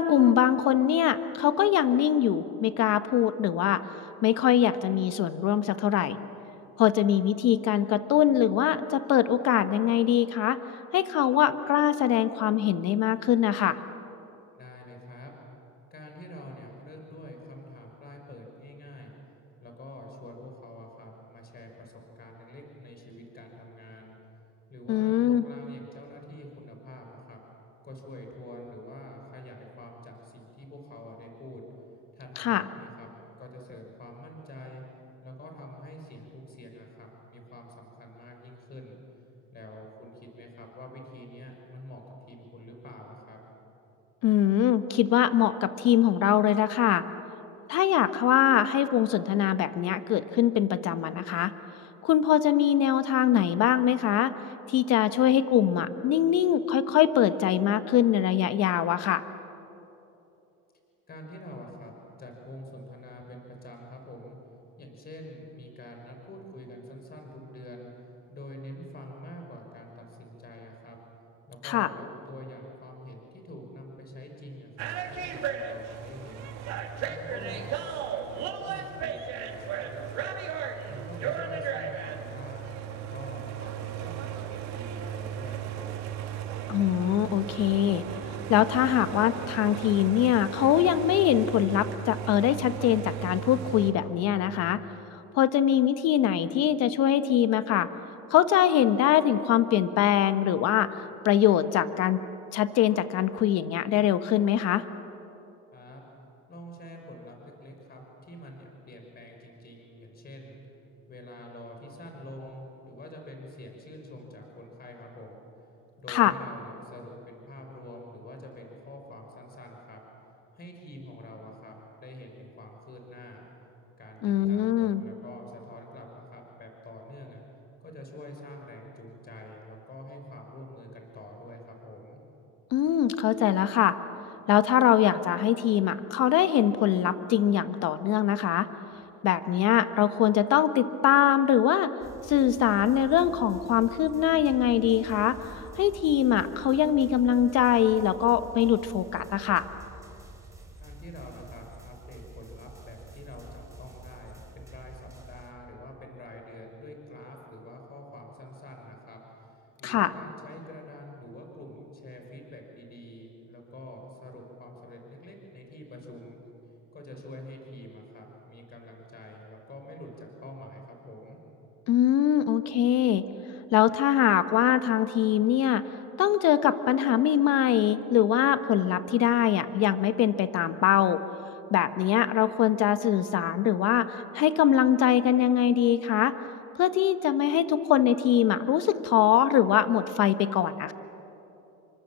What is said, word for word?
กลุ่มบางคนเนี่ยเขาก็ยังนิ่งอยู่ไม่กล้าพูดหรือว่าไม่ค่อยอยากจะมีส่วนร่วมสักเท่าไหร่พอจะมีวิธีการกระตุ้นหรือว่าจะเปิดโอกาสยังไงดีคะให้เขาว่ากล้าแสดงความเห็นได้มากขึ้นนะคะได้เลยครับการที่เราเนี่ยเริ่มด้วยคำถามปลายเปิดง่ายๆแล้วก็ชวนพวกเขาอะครับมาแชร์ประสบการณ์เล็กๆในชีวิตการทำงานหรืออืว่าพมวกเราอย่างเจ้าหน้าที่คุณภาพอะครับก็ช่วยทวนหรือว่าขยายความจากสิ่งที่พวกเขาอะได้พูดถัดมาค่ะนะครับก็จะเสริมความมั่นใจแล้วก็ทำให้เสียงทุกเสียงอะครับมีความสำคัญมากยิ่งขึ้นแล้วคุณคิดไหมครับว่าวิธีเนี้ยมันเหมาะกับทีมคุณหรือเปล่าอะครับ อืมคิดว่าเหมาะกับทีมของเราเลยละค่ะถ้าอยากว่าให้วงสนทนาแบบเนี้ยเกิดขึ้นเป็นประจำอะนะคะคุณพอจะมีแนวทางไหนบ้างไหมคะที่จะช่วยให้กลุ่มอะนิ่งๆค่อยๆเปิดใจมากขึ้นในระยะยาวอะค่ะการที่เราอะครับจัดวงสนทนาเป็นประจำครับผมอย่างเช่นมีการนัดพูดคุยกันสั้นๆทุกเดือนโดยเน้นฟังมากกว่าการตัดสินใจอะครับแล้วก็ค่ะยกตัวอย่างความเห็นที่ถูกนำไปใช้จริงอะครับ And a key for ให้เขาอะได้เห็นว่าtheการเป trigger ลี่ยนแปล they งอะครับคall มันเกิด Louis ขึ้นได้Bacon จาก with การ Robbie ที่ Horton เรา doing ได้ the แสดง driving. ความเห็นแล้วก็สามารถปรับเปลี่ยนแปลงได้ด้วยอะครับ อ๋อโอเคแล้วถ้าหากว่าทางทีมเนี่ยเขายังไม่เห็นผลลัพธ์จากเออได้ชัดเจนจากการพูดคุยแบบเนี้ยนะคะพอจะมีวิธีไหนที่จะช่วยให้ทีมอะค่ะเขาจะเห็นได้ถึงความเปลี่ยนแปลงหรือว่าประโยชน์จากการชัดเจนจากการคุยอย่างเงี้ยได้เร็วขึ้นไหมคะครับลองแชร์ผลลัพธ์เล็กๆครับที่มันเนี่ยเปลี่ยนแปลงจริงๆอย่างเช่นเวลารอที่สั้นลงหรือว่าจะเป็นเสียงชื่นชมจากคนไข้ครับผมโดยค่ะให้เราเนี่ยสรุปเป็นภาพรวมหรือว่าจะเป็นข้อความสั้นๆครับให้ทีมของเราอะครับได้เห็นถึงความคืบหน้าการอืติดตามผมลแล้วก็สะท้อนกลับอะครับแบบต่อเนื่องอะก็จะช่วยสร้างแรงจูงใจแล้วก็ให้ความร่วมมือกันต่อด้วยครับผม อืมเข้าใจแล้วค่ะแล้วถ้าเราอยากจะให้ทีมอะเขาได้เห็นผลลัพธ์จริงอย่างต่อเนื่องนะคะแบบเนี้ยเราควรจะต้องติดตามหรือว่าสื่อสารในเรื่องของความคืบหน้ายังไงดีคะให้ทีมอะเขายังมีกำลังใจแล้วก็ไม่หลุดโฟกัสอะค่ะการที่เรานะครับอัปเดตผลลัพธ์แบบที่เราจับต้องได้เป็นรายสัปดาห์หรือว่าเป็นรายเดือนด้วยกราฟหรือว่าข้อความสั้นๆนะครับหรือค่ะการใช้กระดานหรือว่ากลุ่มแชร์ฟีดแบ็กดีๆแล้วก็สรุปความสำเร็จเล็กๆในที่ประชุมก็จะช่วยให้ทีมอะครับมีกำลังใจแล้วก็ไม่หลุดจากเป้าหมายครับผม อืมโอเคแล้วถ้าหากว่าทางทีมเนี่ยต้องเจอกับปัญหาใหม่ๆหรือว่าผลลัพธ์ที่ได้อะยังไม่เป็นไปตามเป้าแบบเนี้ยเราควรจะสื่อสารหรือว่าให้กำลังใจกันยังไงดีคะเพื่อที่จะไม่ให้ทุกคนในทีมอะรู้สึกท้อหรือว่าหมดไฟไปก่อนอะ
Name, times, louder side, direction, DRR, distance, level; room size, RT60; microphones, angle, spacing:
voice 1, 0.0-3.8 4.2-6.2 6.8-10.6 10.9-13.8 24.9-25.4 32.4-32.6 44.2-47.0 47.7-51.5 52.0-54.3 54.7-59.2 71.6-71.9 86.7-88.0 88.5-94.8 95.1-97.9 98.3-100.9 101.2-102.2 102.5-104.8 116.1-116.3 124.2-125.0 132.7-134.0 134.5-138.7 139.2-141.9 142.3-149.6 159.8-160.1 171.9-173.2 173.7-175.8 176.2-181.2 181.7-186.3 186.8-190.9, left 11 dB, 55° left, 12 dB, 1.2 m, -23 dB
voice 2, 14.5-15.3 15.9-19.2 19.6-24.1 24.7-27.4 27.8-31.6 32.1-33.1 33.4-34.8 35.2-39.0 39.5-43.4 61.1-61.9 62.2-64.4 64.8-71.0 71.5-76.5 77.0-80.3 80.9-86.0 105.7-106.0 106.5-110.6 111.1-115.4 116.0-120.0 120.5-123.4 124.0-127.4 127.8-132.2 150.7-166.4 166.9-171.4, left 1 dB, 30° left, 3 dB, 5.7 m, -46 dB
sound 1, 74.8-93.9, right 8 dB, 60° right, 2.7 m, -35 dB
sound 2, 142.0-155.5, right 2 dB, 10° right, 4.2 m, -47 dB
30.0 x 25.0 x 7.5 m, 3.0 s
supercardioid pair, 115°, 30 cm